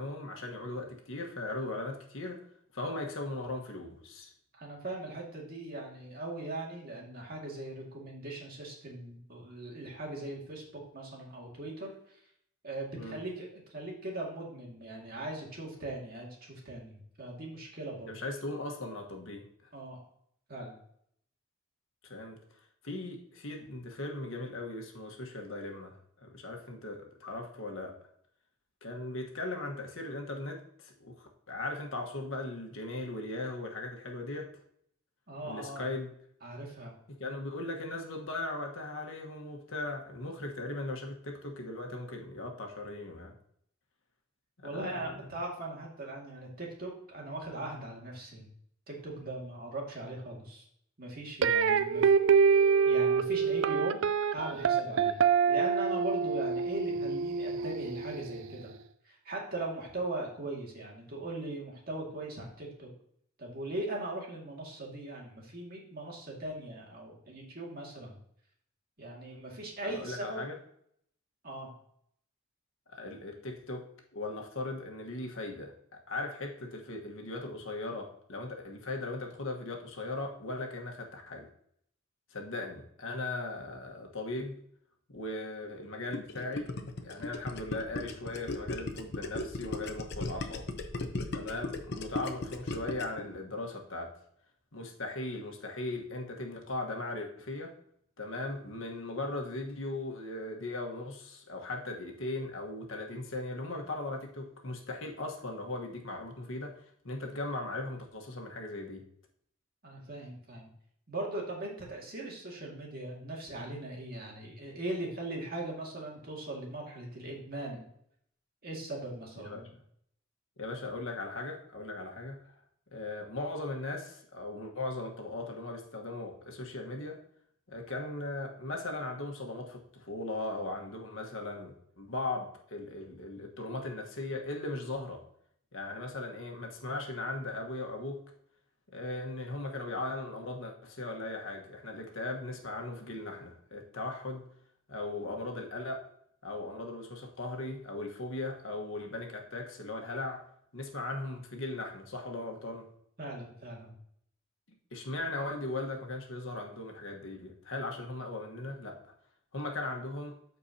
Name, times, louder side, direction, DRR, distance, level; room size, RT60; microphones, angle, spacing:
voice 1, 0.0-2.4 2.7-4.3 12.9-13.2 18.1-19.4 22.0-22.4 22.8-27.9 28.8-34.5 35.4-36.1 37.1-43.3 44.6-45.1 69.8-70.6 72.9-73.8 74.1-75.7 76.1-81.5 82.3-84.6 85.1-86.7 87.0-90.6 91.3-94.1 94.7-97.7 98.2-106.7 107.0-109.0 119.4-119.6 120.6-122.5 122.9-127.2 127.7-135.2 135.7-138.2 138.9-144.4 144.9-146.0 146.4-150.4 150.7-152.8 154.9-159.0 159.5-160.4, left 2 dB, 70° left, 1 dB, 1.4 m, -38 dB
voice 2, 4.5-12.2 12.6-18.1 19.7-20.0 20.5-20.8 35.3-35.9 36.4-37.0 44.6-48.5 48.9-50.6 51.0-52.1 52.8-54.0 54.3-55.2 55.5-58.7 59.0-62.9 63.4-68.2 69.0-70.4 71.4-71.7 109.8-110.7 111.1-117.8 118.6-119.7 153.2-153.9, right 2 dB, 45° right, -2 dB, 2.1 m, -40 dB
sound 1, 51.4-58.5, right 6 dB, 65° right, 0.4 m, -26 dB
Gurgling, 86.1-93.2, left 2 dB, 50° left, 0.8 m, -36 dB
13.5 x 4.6 x 2.8 m, 0.68 s
head